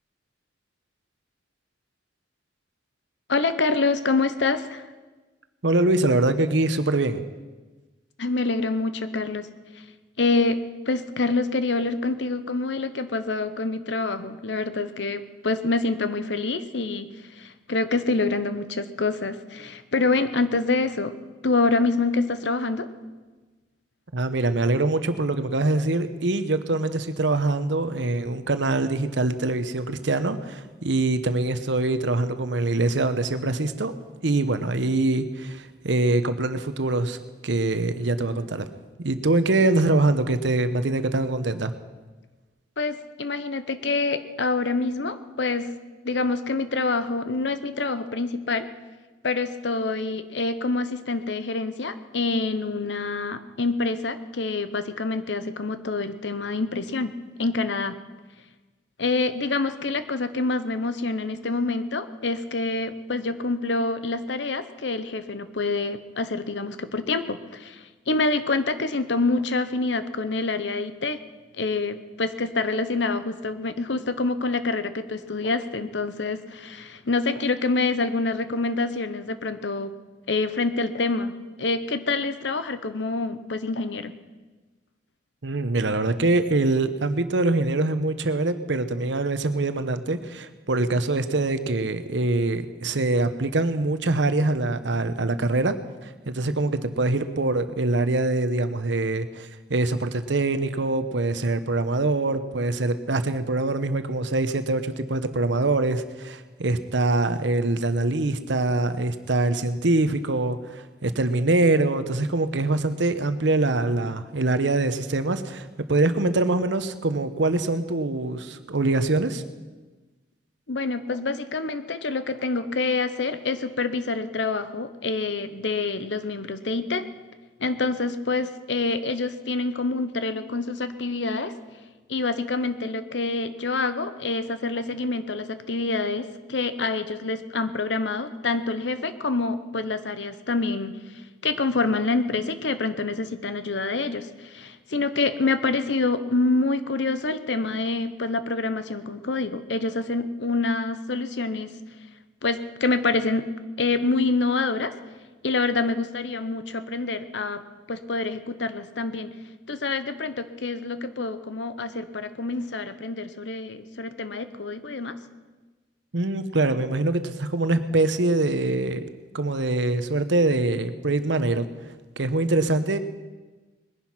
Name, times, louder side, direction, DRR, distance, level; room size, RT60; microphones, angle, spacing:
voice 1, 3.3-4.9 8.2-9.5 10.2-21.1 21.4-22.9 42.8-45.7 46.0-48.7 49.2-57.1 57.4-58.0 59.0-71.2 71.5-79.9 80.3-84.1 120.7-127.0 127.6-131.5 132.1-151.7 152.4-153.4 153.8-154.9 155.4-157.6 157.9-159.3 159.7-165.1, left 3 dB, 80° left, 12 dB, 0.9 m, -26 dB
voice 2, 5.6-7.2 24.1-33.9 34.2-37.2 37.4-38.7 39.0-41.7 85.4-95.7 96.0-119.4 166.1-169.0 169.3-171.6 172.2-173.0, right 2 dB, 85° right, 11 dB, 1.0 m, -24 dB
20.5 x 10.5 x 5.9 m, 1.2 s
head